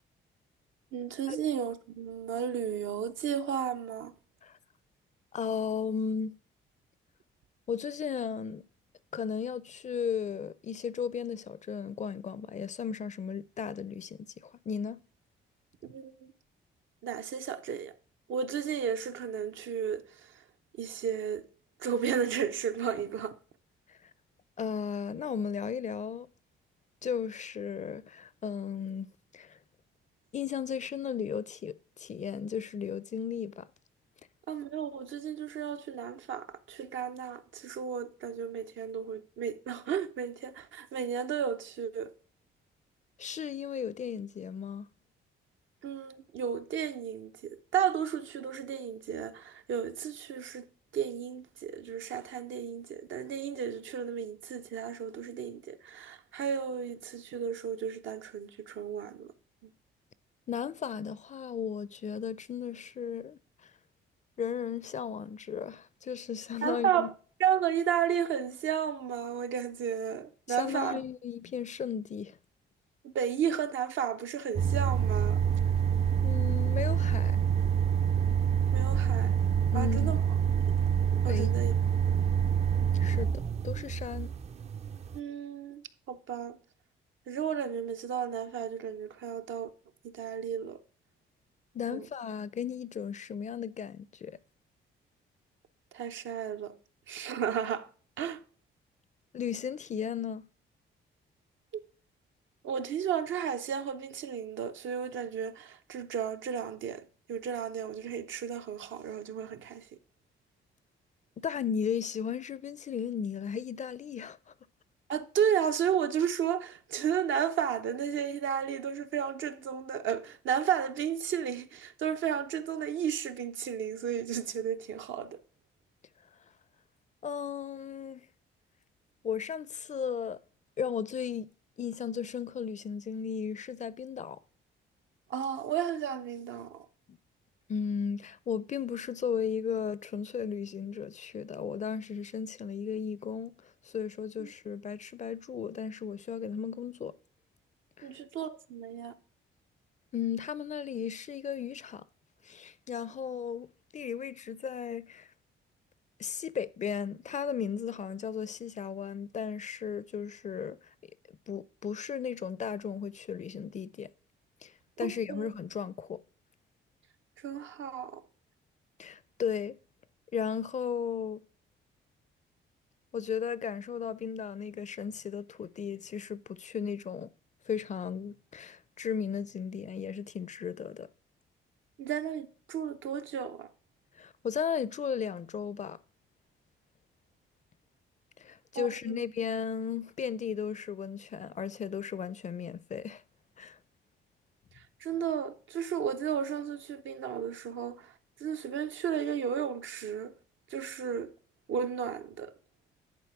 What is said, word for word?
你最近有什么旅游计划吗？嗯，我最近可能要去一些周边的小镇逛一逛吧，也算不上什么大的旅行计划。你呢？哪些小镇呀？我最近也是可能去一些周边的城市逛一逛。呃，那我们聊一聊，就是嗯，印象最深的旅游体体验，就是旅游经历吧。啊，没有，我最近就是要去南法，去戛纳。其实我感觉每天都会每每天每年都有去。是因为有电影节吗？嗯，有电影节，大多数去都是电影节。有一次去是电音节，就是沙滩电音节，但是电音节就去了那么一次，其他时候都是电影节。还有一次去的时候就是单纯去纯玩了。南法的话，我觉得真的是人人向往之，就是相当于。南法这样和意大利很像吗？我感觉南相当于法一片圣地。北意和南法不是很像吗？嗯，没有海。没有海啊，真的吗？嗯，哦，北意真的耶。是的，都是山。嗯，好吧。可是我感觉每次到了南法，就感觉快要到意大利了。南嗯，法给你一种什么样的感觉？太晒了。旅行体验呢？我挺喜欢吃海鲜和冰淇淋的，所以我感觉就只要这两点，有这两点，我就可以吃的很好，然后就会很开心。大你喜欢吃冰淇淋，你来意大利啊？啊，对呀，所以我就说，觉得南法的那些意大利都是非常正宗的，呃，南法的冰淇淋都是非常正宗的意式冰淇淋，所以就觉得挺好的。嗯，我上次让我最印象最深刻旅行经历是在冰岛。哦，我也很喜欢冰岛。嗯，我并不是作为一个纯粹旅行者去的，我当时是申请了一个义工，所以说就是白吃白住，但是我需要给他们工作。你去做什么呀？嗯，他们那里是一个渔场，然后地理位置在西北边，它的名字好像叫做西峡湾，但是就是也不不是那种大众会去旅行地点，但是也会哦，很壮阔。真好。对，然后我觉得感受到冰岛那个神奇的土地，其实不去那种非常知名的景点也是挺值得的。你在那里住了多久啊？我在那里住了两周吧。就哦，是那边遍地都是温泉，而且都是完全免费。真的，就是我记得我上次去冰岛的时候，就是随便去了一个游泳池，就是温暖的。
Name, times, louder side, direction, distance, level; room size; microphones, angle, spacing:
voice 1, 0.9-4.1 15.8-16.3 17.0-17.9 18.3-20.3 20.7-21.4 21.8-23.4 34.5-42.1 45.8-50.7 50.9-59.3 59.6-59.7 66.6-67.1 67.4-71.0 73.0-75.4 78.7-79.3 79.7-80.2 81.2-81.7 85.1-86.6 87.3-89.7 90.0-90.8 91.9-92.1 95.9-96.8 97.1-97.9 98.2-98.4 102.6-109.9 115.1-125.4 135.3-136.9 144.4-144.5 148.0-149.1 165.0-165.5 167.4-168.2 182.0-183.7 188.8-189.2 194.8-198.1 198.4-200.3 200.7-201.3 201.7-202.5, right 8 dB, 75° right, 0.8 m, -33 dB
voice 2, 5.3-6.4 7.7-8.6 9.1-15.0 23.9-24.1 24.6-26.3 27.0-29.6 30.3-33.7 43.2-44.9 60.5-63.7 64.4-67.1 70.5-72.4 76.2-77.4 79.7-80.1 81.3-81.5 82.9-84.4 91.7-94.4 99.3-100.5 111.4-114.4 127.2-128.3 129.2-130.4 130.8-131.5 131.8-134.4 137.1-137.2 137.7-147.2 148.0-148.1 150.1-152.1 152.4-155.3 156.2-160.8 161.5-164.1 164.6-164.7 165.0-166.2 169.0-169.8 170.3-171.4 173.1-177.3 177.7-181.1 184.2-186.0 188.4-193.2 193.6-193.8, left 7 dB, 40° left, 0.4 m, -35 dB
sound 1, 74.6-85.2, right 8 dB, 35° right, 0.4 m, -27 dB
10.5 x 4.3 x 4.7 m
cardioid pair, 90°, 20 cm